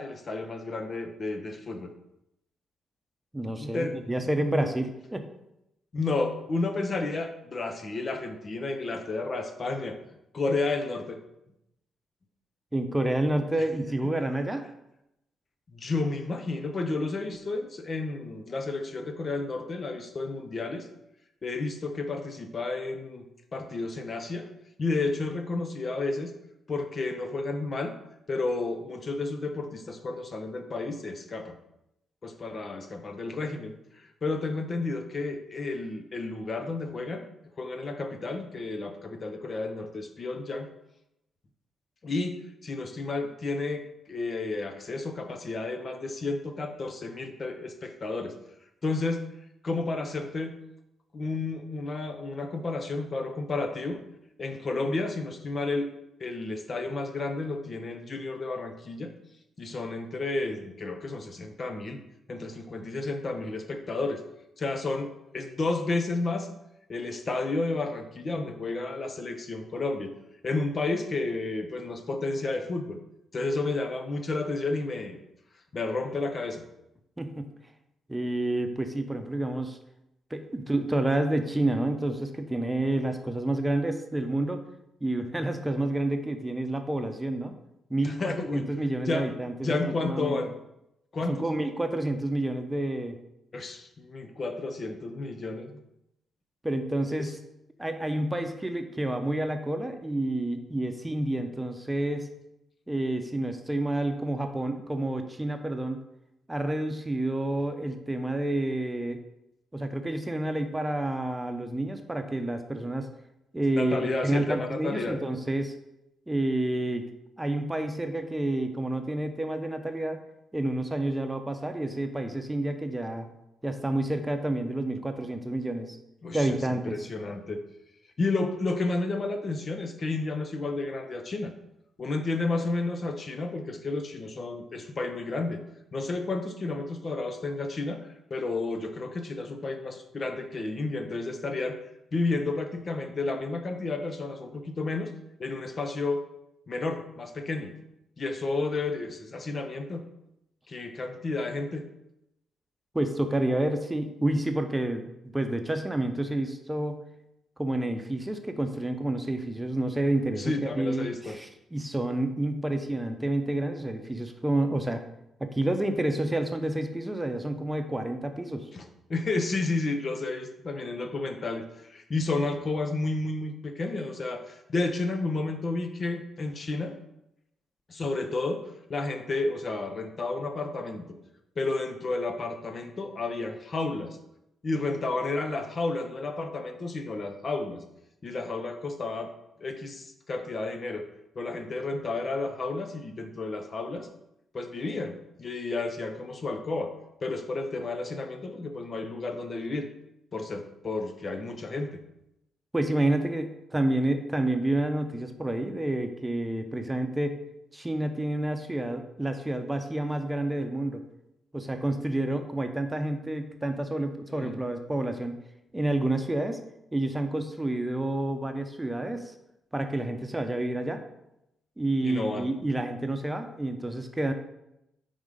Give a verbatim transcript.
el estadio más grande de, de fútbol? No sé, De- debería ser en Brasil. no, uno pensaría Brasil, Argentina, Inglaterra, España, Corea del Norte. En Corea del Norte, ¿y si jugarán allá? Yo me imagino, pues yo los he visto en, en la selección de Corea del Norte, la he visto en mundiales, he visto que participa en partidos en Asia y de hecho es reconocida a veces porque no juegan mal, pero muchos de sus deportistas cuando salen del país se escapan, pues para escapar del régimen. Pero tengo entendido que el, el lugar donde juegan, juegan en la capital, que la capital de Corea del Norte es Pyongyang, y si no estoy mal, tiene eh, acceso, capacidad de más de ciento catorce mil espectadores. Entonces, como para hacerte un- una, una comparación, un cuadro comparativo, en Colombia, si no estoy mal, el, el estadio más grande lo tiene el Junior de Barranquilla y son entre, creo que son sesenta mil, entre cincuenta y sesenta mil espectadores. O sea, son, es dos veces más el estadio de Barranquilla donde juega la selección Colombia en un país que pues no es potencia de fútbol. Entonces eso me llama mucho la atención y me, me rompe la cabeza. Eh, pues sí, por ejemplo, digamos, pe- tú, tú hablabas de China, ¿no? Entonces, que tiene las cosas más grandes del mundo y una de las cosas más grandes que tiene es la población, ¿no? Mil Uy, cuatrocientos millones de ya, habitantes ya en cuánto aproximadamente. van. Son como ¿Cuántos? mil cuatrocientos millones de... mil cuatrocientos millones. Pero entonces, hay, hay un país que, le- que va muy a la cola y, y es India. Entonces, eh, si no estoy mal, como Japón, como China, perdón, ha reducido el tema de, o sea, creo que ellos tienen una ley para los niños, para que las personas eh, Natalidad, sí, el tengan tema tantos niños. natalidad. Entonces, eh, hay un país cerca que, como no tiene temas de natalidad, en unos años ya lo va a pasar y ese país es India, que ya, ya está muy cerca también de los mil cuatrocientos millones Uy, de es habitantes. impresionante. Y lo, lo que más me llama la atención es que India no es igual de grande a China. Uno entiende más o menos a China porque es que los chinos son, es un país muy grande. No sé cuántos kilómetros cuadrados tenga China, pero yo creo que China es un país más grande que India. Entonces estarían viviendo prácticamente la misma cantidad de personas, un poquito menos, en un espacio menor, más pequeño. Y eso debería, es hacinamiento. Qué cantidad de gente. Pues tocaría ver si, uy, sí, porque pues de hecho hacinamientos he visto como en edificios que construyen como unos edificios, no sé, de interés Sí, social también los he y, visto. y son impresionantemente grandes, o sea, edificios como, o sea, aquí los de interés social son de seis pisos, allá son como de cuarenta pisos. Sí, sí, sí, los he visto también en documentales. Y son alcobas muy, muy, muy pequeñas. O sea, de hecho, en algún momento vi que en China, sobre todo, la gente, o sea, rentaba un apartamento, pero dentro del apartamento habían jaulas. Y rentaban eran las jaulas, no el apartamento, sino las jaulas. Y la jaula costaba X cantidad de dinero. Pero la gente rentaba era las jaulas y dentro de las jaulas, pues vivían y hacían como su alcoba. Pero es por el tema del hacinamiento, porque pues no hay lugar donde vivir, por ser, porque hay mucha gente. Pues imagínate que también, eh, también vi unas noticias por ahí de que precisamente China tiene una ciudad, la ciudad vacía más grande del mundo. O sea, construyeron, como hay tanta gente, tanta sobre, Mm. sobrepoblación en algunas ciudades, ellos han construido varias ciudades para que la gente se vaya a vivir allá Y no van. y, y la gente no se va y entonces quedan.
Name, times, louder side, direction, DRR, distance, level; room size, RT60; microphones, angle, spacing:
voice 1, 0.0-1.9 3.5-4.0 4.5-4.7 5.9-10.0 10.3-11.2 15.7-20.9 21.4-23.3 23.5-24.5 24.8-26.3 26.7-28.0 28.3-31.6 32.2-37.3 37.6-40.7 42.0-48.3 48.8-49.3 49.6-50.6 51.1-54.0 54.4-55.9 56.2-59.1 59.6-62.0 62.3-64.2 64.6-66.5 66.9-70.1 70.4-73.0 73.3-75.2 75.7-76.6 88.0-88.6 89.1-89.3 89.6-90.5 91.1-91.5 93.5-95.7 97.2-97.3 113.8-115.2 126.2-126.6 126.8-127.6 128.2-131.5 132.0-135.6 135.9-141.8 142.1-145.1 145.4-146.2 146.7-147.7 148.2-150.0 150.7-151.9 160.4-161.4 168.7-177.0 177.9-178.6 178.9-181.2 181.6-184.2 184.6-187.8 188.2-189.3 189.6-191.0 191.4-194.1 194.5-196.9 197.2-199.9 200.3-202.0 214.3-214.6 222.0-222.5, left 3 dB, 45° left, 6 dB, 0.7 m, -31 dB
voice 2, 3.3-5.3 12.7-14.6 77.2-77.5 78.1-79.8 80.3-84.6 85.0-87.6 87.9-90.4 91.3-93.1 96.6-97.4 97.8-102.3 102.9-106.0 106.5-109.2 109.7-113.1 113.5-115.7 116.3-117.1 117.4-120.2 120.5-123.3 123.6-126.0 126.3-127.1 152.9-157.0 157.6-165.0 165.4-168.7 202.7-207.4 207.7-211.0 211.5-215.4 215.7-216.6 216.9-219.3 219.7-221.0 221.8-224.3, right 1 dB, 15° right, 7 dB, 0.8 m, -29 dB
5.3 x 3.6 x 5.0 m, 0.84 s
hypercardioid pair, 50°, 0 cm